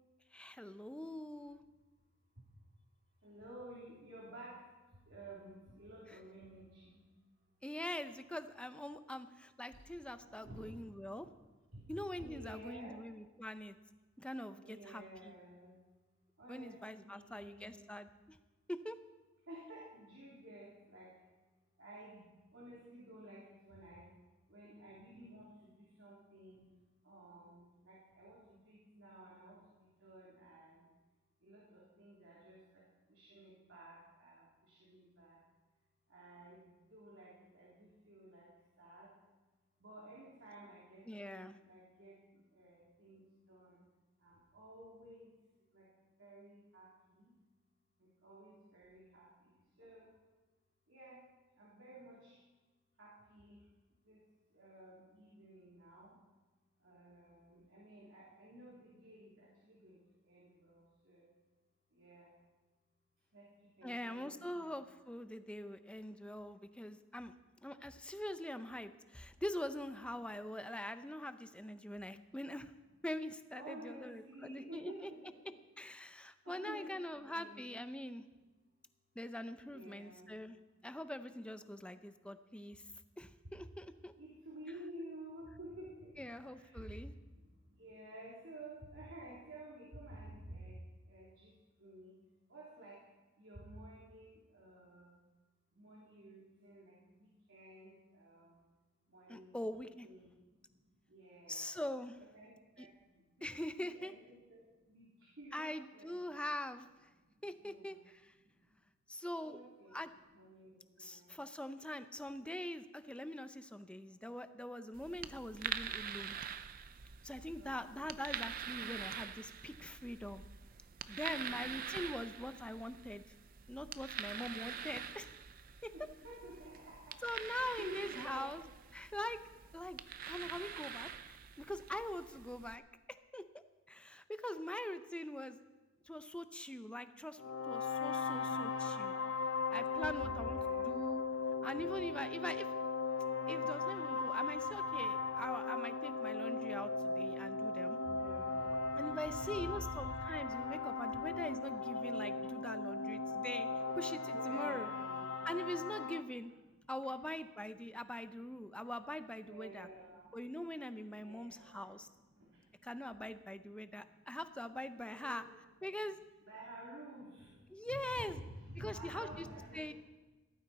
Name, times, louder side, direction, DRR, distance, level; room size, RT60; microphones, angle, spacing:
voice 1, 0.3-1.6 7.6-11.3 11.9-13.7 14.2-15.3 16.5-18.4 18.7-19.0 41.1-41.6 63.8-67.3 67.6-72.7 73.0-75.1 75.8-78.2 79.2-80.6 80.8-82.8 83.2-84.1 86.2-87.1 99.3-100.1 101.5-102.2 102.8-102.9 103.4-104.1 105.5-106.9 107.4-108.3 109.1-109.6 109.9-110.1 111.0-116.4 117.2-120.4 121.1-123.2 123.7-125.3 125.8-125.9 127.2-128.6 128.9-129.4 129.7-130.0 130.3-131.1 131.6-132.8 133.3-133.4 133.9-135.6 136.1-137.4 137.7-139.1 139.7-140.6 140.8-141.2 141.6-142.7 143.5-148.0 149.0-153.7 154.0-154.9 155.4-156.5 156.9-159.9 160.3-162.1 162.8-165.4 165.8-166.2 167.7-168.4 168.8-169.5 169.7-169.9, left 1 dB, 5° left, 10 dB, 0.6 m, -43 dB
voice 2, 3.2-4.5 5.1-7.0 10.2-10.6 11.7-11.8 12.1-13.0 14.6-15.7 16.4-17.9 19.5-21.1 21.8-22.2 22.5-24.0 24.5-26.6 27.0-29.6 30.0-30.8 31.4-32.6 33.1-35.4 36.1-36.6 36.9-38.4 38.8-39.1 39.8-42.1 42.5-43.2 43.5-43.7 44.2-45.2 45.7-45.8 46.2-47.2 48.2-49.2 49.8-50.1 50.9-51.2 51.6-52.4 53.0-53.6 54.1-54.2 54.5-56.1 56.8-60.0 60.3-61.2 62.0-62.3 63.3-63.5 63.8-64.7 73.5-75.6 76.4-77.6 79.7-80.3 84.2-86.2 86.5-87.0 87.8-90.8 91.1-91.5 91.8-92.1 92.5-93.0 93.4-95.1 95.8-96.9 97.2-98.6 99.1-99.7 100.0-100.2 101.1-101.7 102.2-102.5 102.8-103.5 103.8-104.6 104.9-105.1 105.4-106.2 107.6-108.0 109.4-109.9 110.3-111.3 117.5-118.5 121.4-122.2 125.9-127.1 127.7-128.5 140.2-141.0 148.0-148.7 149.3-150.1 152.9-153.0 153.4-153.5 154.1-155.2 157.0-157.1 159.3-160.4 161.1-161.9 165.0-165.5 166.4-167.5 167.9-169.9, right 1 dB, 85° right, -6 dB, 3.2 m, -52 dB
sound 1, 114.9-132.8, right 8 dB, 45° right, 0.5 m, -46 dB
sound 2, 137.4-156.2, left 4 dB, 90° left, 0.7 m, -38 dB
16.0 x 13.5 x 4.2 m, 1.2 s
head